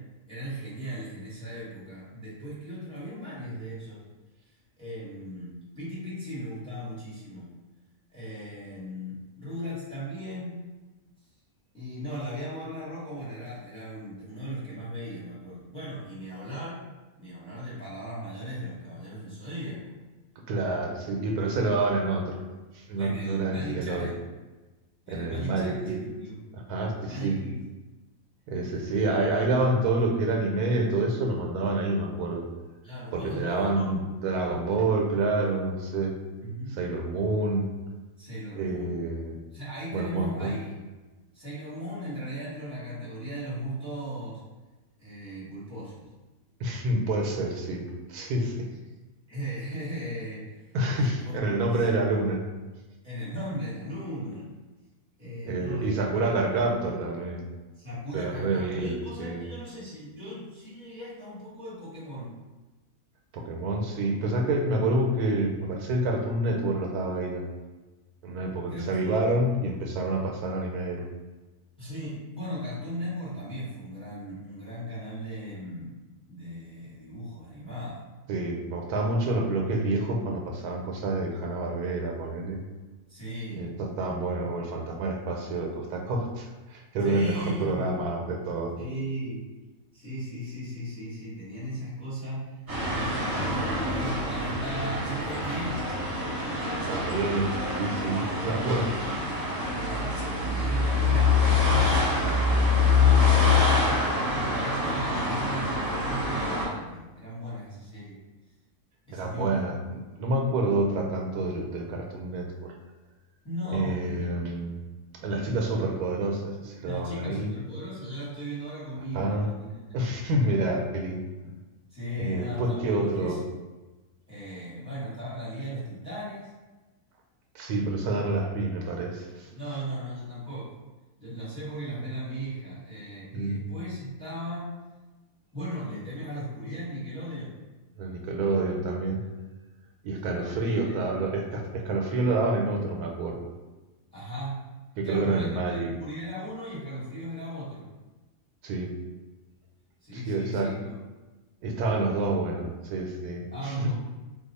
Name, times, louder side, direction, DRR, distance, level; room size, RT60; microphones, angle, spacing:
voice 1, 0.3-4.0 4.8-7.5 8.1-10.7 11.7-16.8 17.2-19.9 23.0-24.2 25.1-26.5 27.0-27.6 28.6-29.1 32.8-33.9 36.4-36.8 38.2-39.0 39.5-40.8 41.3-44.4 45.0-46.1 49.3-51.5 53.0-54.5 55.2-56.2 57.8-62.3 68.7-69.1 71.8-76.0 76.3-78.0 83.1-83.6 87.0-87.9 88.7-89.4 89.9-92.5 92.8-95.9 99.7-108.1 109.1-109.6 113.4-114.5 116.8-119.7 121.4-121.5 121.9-123.4 124.3-126.5 129.5-130.7 131.2-134.8 135.5-137.5 140.2-140.9 144.1-144.7 145.0-147.8 150.0-151.0 153.5-153.9, equal, 5° left, -9 dB, 1.2 m, -37 dB
voice 2, 20.5-22.4 22.7-24.1 25.1-26.0 26.5-27.4 28.5-32.5 33.1-36.2 36.7-37.7 38.6-39.4 39.9-40.5 46.6-47.8 48.1-48.7 50.7-52.4 55.4-57.4 58.1-59.4 63.3-67.5 68.2-71.0 78.3-82.6 83.5-88.7 96.9-98.9 109.1-112.7 113.7-114.8 115.2-117.5 119.1-119.5 119.9-121.2 122.2-123.4 127.5-129.5 133.3-133.7 138.0-139.2 140.0-143.4 145.0-145.9 148.6-148.9 150.1-150.7 151.6-153.9, right 2 dB, 90° right, 2 dB, 1.1 m, -28 dB
sound 1, 92.7-106.7, left 3 dB, 25° right, 1.2 m, -25 dB
2.6 x 2.4 x 4.0 m, 1.2 s
omnidirectional pair, 1.6 m